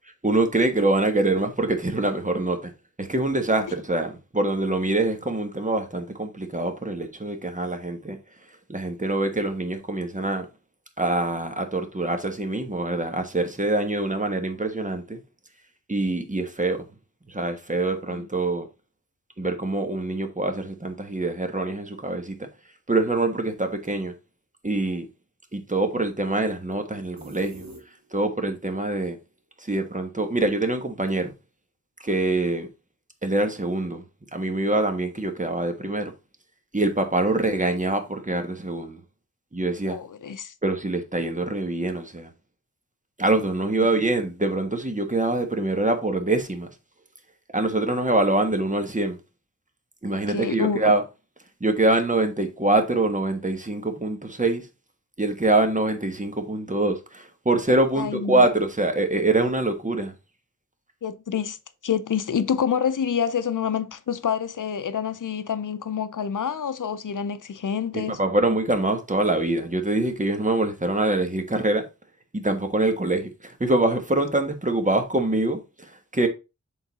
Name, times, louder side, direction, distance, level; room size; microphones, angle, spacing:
voice 1, 0.2-2.7 3.0-8.2 8.7-10.5 11.0-15.2 15.9-16.8 17.3-18.7 19.4-22.4 22.9-24.1 24.6-25.0 25.5-27.7 28.1-29.2 29.6-31.3 32.0-32.7 33.2-34.0 34.3-36.1 36.7-39.0 39.5-40.0 40.6-42.3 43.2-46.7 47.5-49.2 50.0-51.0 51.6-54.6 55.2-60.1 67.9-71.9 72.3-75.6 76.1-76.3, right 2 dB, 25° right, 1.3 m, -24 dB
sound 1, 27.2-28.4, right 1 dB, 60° right, 1.9 m, -43 dB
voice 2, 39.9-40.5 43.8-43.9 50.1-50.9 57.9-58.4 61.0-61.6 61.8-68.2, left 7 dB, 75° left, 0.6 m, -27 dB
7.1 x 3.9 x 4.0 m
wide cardioid pair, 85°, 32 cm